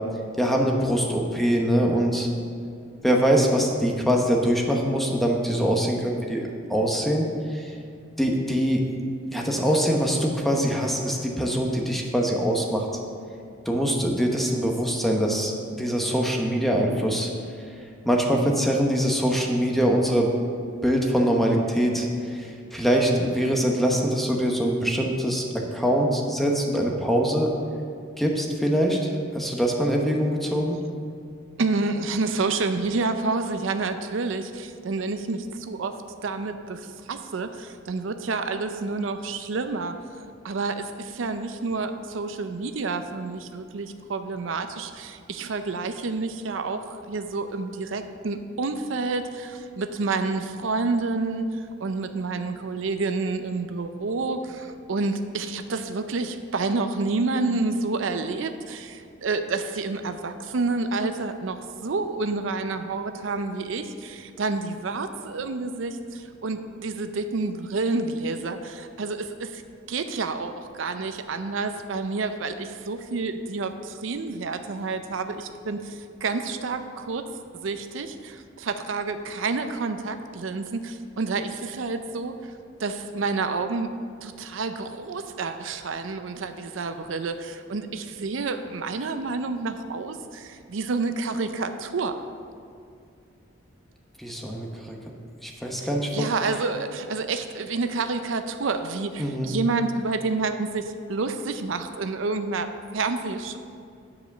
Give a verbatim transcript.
ja, haben eine Brust-O P, ne? Und wer weiß, was die quasi da durchmachen mussten, damit die so aussehen können, wie die aussehen. Die, die, ja, das Aussehen, was du quasi hast, ist die Person, die dich quasi ausmacht. Du musst dir dessen bewusst sein, dass dieser Social-Media-Einfluss, manchmal verzerren diese Social-Media unser Bild von Normalität. Vielleicht wäre es entlastend, dass du dir so ein bestimmtes Account setzt und eine Pause gibst vielleicht. Hast du das mal in Erwägung gezogen? Eine Social-Media-Pause? Ja, natürlich. Denn wenn ich mich zu oft damit befasse, dann wird ja alles nur noch schlimmer. Aber es ist ja nicht nur Social Media für mich wirklich problematisch. Ich vergleiche mich ja auch hier so im direkten Umfeld mit meinen Freundinnen und mit meinen Kolleginnen im Büro. Und ich habe das wirklich bei noch niemandem so erlebt, dass sie im Erwachsenenalter noch so unreine Haut haben wie ich, dann die Warze im Gesicht und diese dicken Brillengläser. Also es, es geht ja auch gar nicht anders bei mir, weil ich so viel Dioptrienwerte halt habe. Ich bin ganz stark kurzsichtig, vertrage keine Kontaktlinsen und da ist es halt so, dass meine Augen total groß erscheinen unter dieser Brille. Und ich sehe meiner Meinung nach aus wie so eine Karikatur. Wie so eine Karikatur? Ich weiß gar nicht, warum. Ja, also, also echt wie eine Karikatur. Wie mhm. jemand, über den man sich lustig macht in irgendeiner Fernsehshow.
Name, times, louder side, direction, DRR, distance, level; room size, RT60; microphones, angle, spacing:
voice 1, 0.4-2.3 3.0-7.7 8.2-8.8 9.3-12.9 13.6-17.3 18.1-20.3 20.8-25.4 25.7-27.5 28.2-30.8 94.2-95.0 95.4-96.3 99.2-99.5, equal, ahead, 0 dB, 1.0 m, -23 dB
voice 2, 31.6-35.9 36.2-40.0 40.4-69.6 69.9-77.3 77.6-82.5 82.8-83.9 84.2-92.2 95.8-103.6, right 3 dB, 75° right, 8 dB, 0.5 m, -29 dB
9.4 x 5.0 x 6.7 m, 2.4 s
head